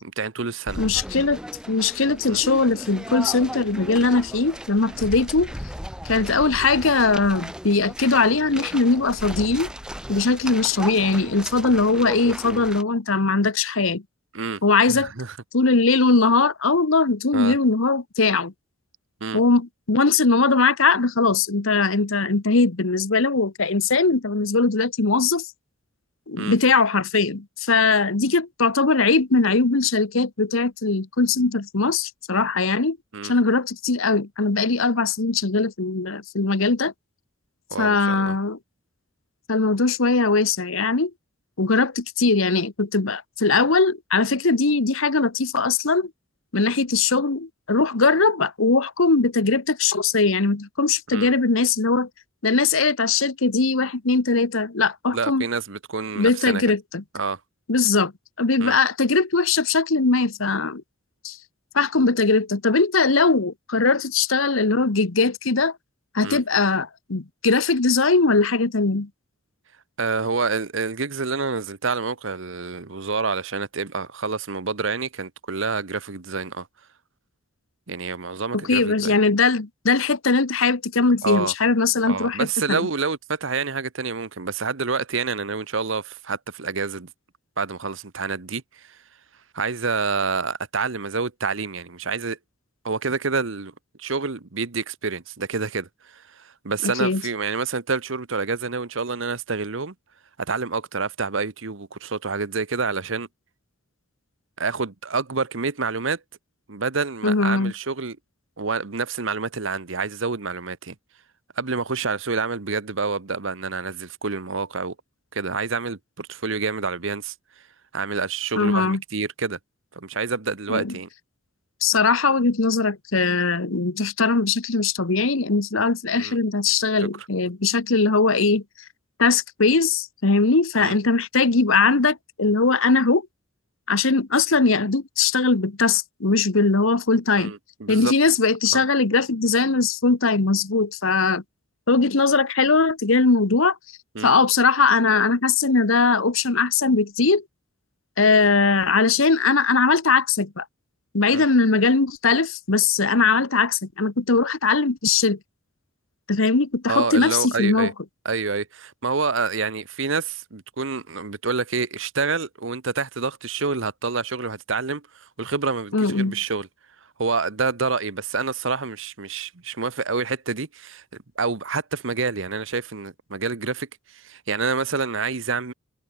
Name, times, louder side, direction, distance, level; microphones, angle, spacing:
voice 1, 0.0-0.8 2.3-2.4 4.9-5.0 14.3-14.6 14.9-15.4 17.3-17.5 19.2-19.4 26.4-26.6 33.1-33.3 37.7-38.3 51.1-51.3 55.1-56.7 57.1-57.4 58.6-58.8 66.2-66.4 70.0-76.7 77.9-79.2 81.2-81.5 82.1-87.1 87.6-89.0 89.5-92.4 92.8-99.9 100.4-103.3 104.6-106.2 106.7-108.2 108.6-110.9 111.6-114.9 115.3-117.3 117.9-119.6 120.0-121.1 126.1-126.4 130.8-130.9 137.4-138.1 138.7-138.8 144.1-144.3 151.3-151.4 156.9-157.9 158.2-166.7 167.2-171.0 171.4-173.9 174.1-175.7, right 4 dB, 65° right, 1.1 m, -27 dB
sound 1, 0.7-12.8, equal, 5° right, 3.4 m, -35 dB
voice 2, 0.8-1.4 1.7-5.5 6.0-9.7 10.1-14.0 14.6-15.1 15.5-18.5 19.3-25.5 26.3-33.0 33.2-36.9 37.8-38.6 39.5-41.1 41.6-46.1 46.5-52.1 52.4-55.4 56.2-57.0 57.7-58.1 58.4-60.8 61.2-61.4 61.7-65.7 66.1-69.1 78.5-82.9 96.8-97.2 107.2-107.7 118.6-119.0 120.7-120.9 121.8-128.6 129.2-133.3 133.9-137.5 137.9-141.4 141.9-143.8 144.2-147.4 148.2-150.6 151.1-155.4 156.3-157.9 165.9-166.4, left 4 dB, 75° left, 1.2 m, -20 dB
head